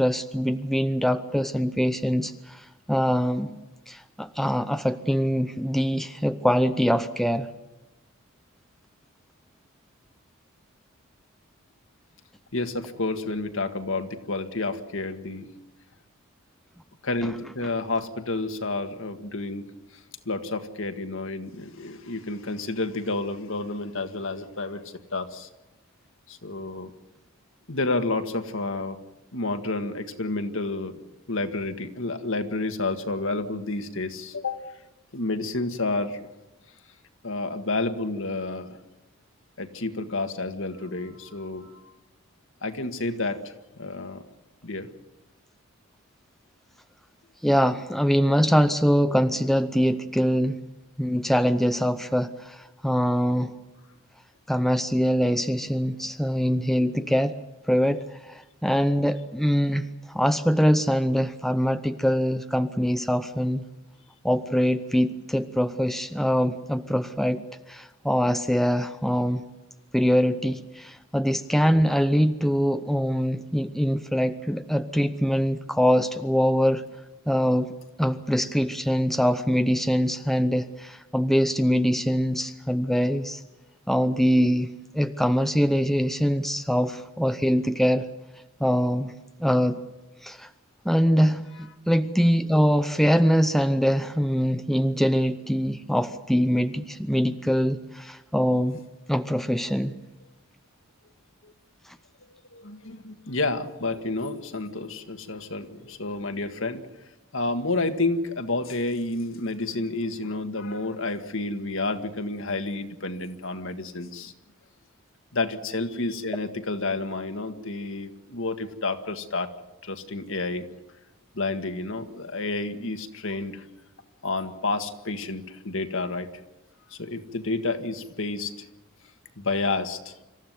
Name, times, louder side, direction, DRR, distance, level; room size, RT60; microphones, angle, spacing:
voice 1, 0.0-3.6 3.9-7.5 47.4-50.6 51.0-53.5 54.5-57.4 57.7-63.6 64.2-67.4 67.7-69.4 69.9-76.8 77.3-77.7 78.0-83.4 83.9-88.1 88.6-89.1 89.4-89.8 90.2-90.5 90.8-91.4 91.9-98.8 99.1-99.9, equal, ahead, 9 dB, 0.7 m, -23 dB
voice 2, 12.5-15.5 17.0-19.7 19.9-20.0 20.3-25.5 26.3-26.9 27.7-29.0 29.3-31.0 31.3-34.6 35.1-36.3 37.2-38.8 39.6-41.8 42.6-44.2 44.6-44.9 101.4-101.5 102.5-106.8 107.3-114.3 115.3-119.5 119.8-120.7 121.3-123.7 124.2-126.3 126.9-128.7 129.4-130.2, left 2 dB, 65° left, 7 dB, 1.8 m, -30 dB
26.0 x 14.5 x 9.4 m, 1.0 s
head